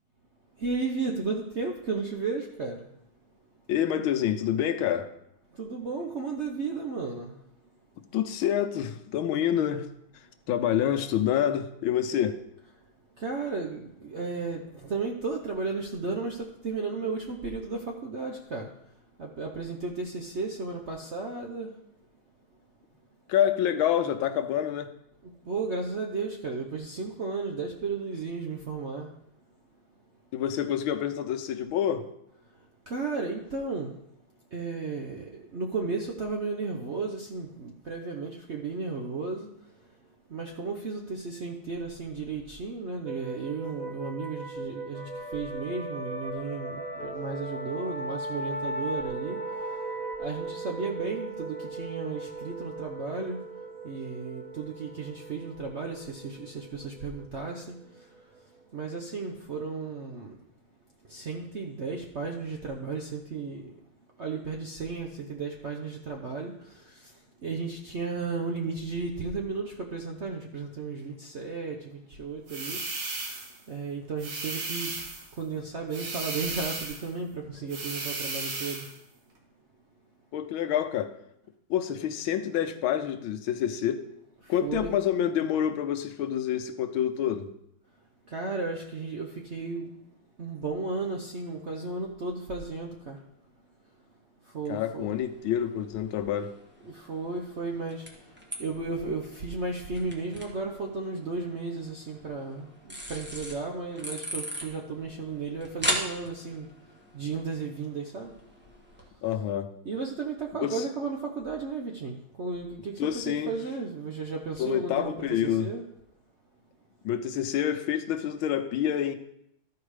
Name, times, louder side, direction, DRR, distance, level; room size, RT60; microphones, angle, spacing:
voice 1, 0.6-2.8 5.6-7.3 13.2-18.7 19.2-21.7 25.5-29.1 32.9-33.9 34.5-39.5 40.3-49.4 50.2-53.4 53.8-57.8 58.7-60.4 61.1-63.7 64.2-66.5 67.4-72.8 73.7-74.9 75.4-78.9 84.6-85.0 88.3-90.0 90.4-93.2 94.5-95.1 96.8-98.0 98.6-106.7 107.1-108.3 109.9-115.8, right 4 dB, 55° right, 1 dB, 0.7 m, -34 dB
voice 2, 3.7-5.1 8.1-9.9 10.5-12.4 23.3-24.9 30.3-32.1 80.3-81.1 81.7-84.0 84.5-87.5 94.7-96.5 109.2-109.7 110.6-110.8 113.0-113.5 114.6-115.7 117.0-119.2, left 10 dB, 85° left, 9 dB, 1.5 m, -27 dB
sound 1, 43.0-58.4, right 2 dB, 10° left, 0.4 m, -38 dB
sound 2, 72.5-73.6 74.2-75.3 75.9-77.1 77.7-79.0, right 3 dB, 90° right, 2.3 m, -35 dB
Old camera taking a photo, 95.0-109.1, equal, 5° right, 1.0 m, -40 dB
13.0 x 4.7 x 4.9 m, 0.76 s
omnidirectional pair, 2.2 m